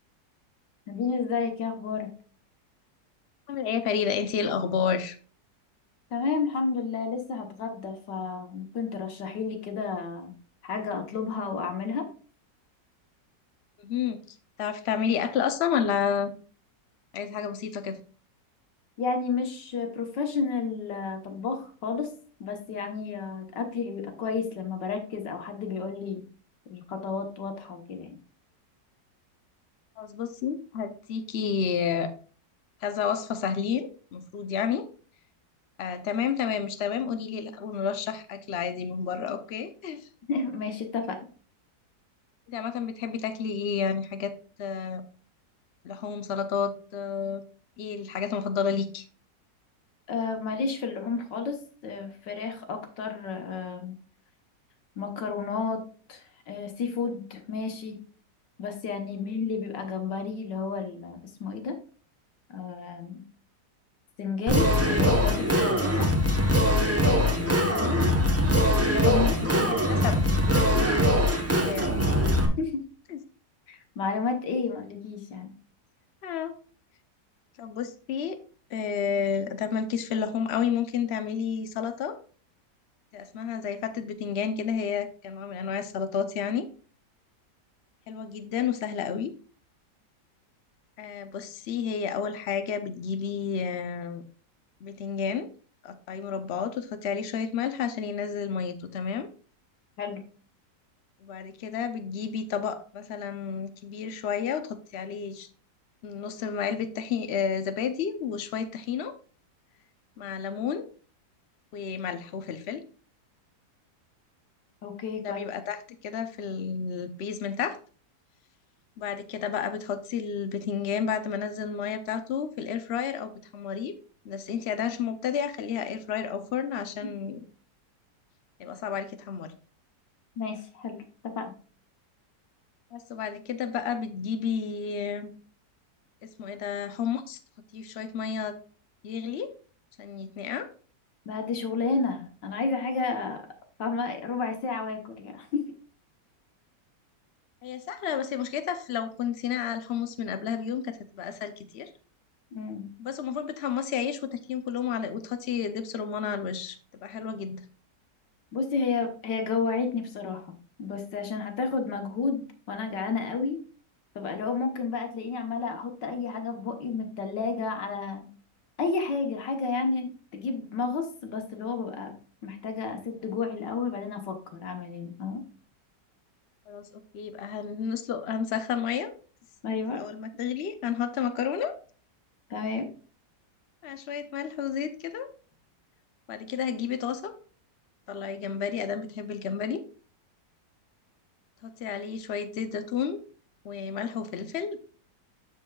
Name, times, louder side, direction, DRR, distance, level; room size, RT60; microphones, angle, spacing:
voice 1, 0.9-2.1 6.1-10.3 10.6-12.1 19.0-22.1 22.4-26.2 26.7-28.2 40.3-41.2 50.1-53.9 55.0-55.8 56.1-58.0 58.6-61.8 62.5-63.2 64.2-66.2 68.8-69.7 71.8-72.1 72.6-72.8 73.7-75.5 100.0-100.2 114.8-115.4 130.4-131.0 131.4-131.5 141.3-143.4 143.8-145.7 152.5-152.9 158.5-160.5 160.8-163.6 164.2-168.3 168.8-172.2 172.4-175.4 179.6-180.1 182.5-182.9, left 5 dB, 80° left, 5 dB, 1.8 m, -31 dB
voice 2, 3.5-5.2 13.8-16.3 17.1-18.0 30.0-32.1 32.8-34.9 35.8-40.1 42.5-45.0 45.8-47.4 47.8-49.0 67.7-68.0 69.6-70.7 71.7-71.9 73.1-73.2 76.2-76.5 77.6-78.4 78.7-82.2 83.1-86.7 88.1-89.3 91.0-94.2 94.8-95.5 95.8-99.3 101.2-105.5 106.0-109.1 110.2-110.8 111.7-112.8 115.2-117.8 119.0-124.0 124.2-127.4 128.6-129.5 132.9-135.3 136.2-137.4 137.7-138.5 139.0-139.5 140.0-140.7 147.6-151.9 153.0-157.6 176.7-179.1 180.0-181.7 183.8-185.3 186.3-187.3 188.1-189.8 191.6-193.2 193.6-194.8, left 7 dB, 55° left, 10 dB, 0.7 m, -31 dB
Singing, 64.5-72.5, left 1 dB, 15° right, 0.6 m, -22 dB
13.5 x 4.5 x 2.3 m, 0.40 s
omnidirectional pair, 1.9 m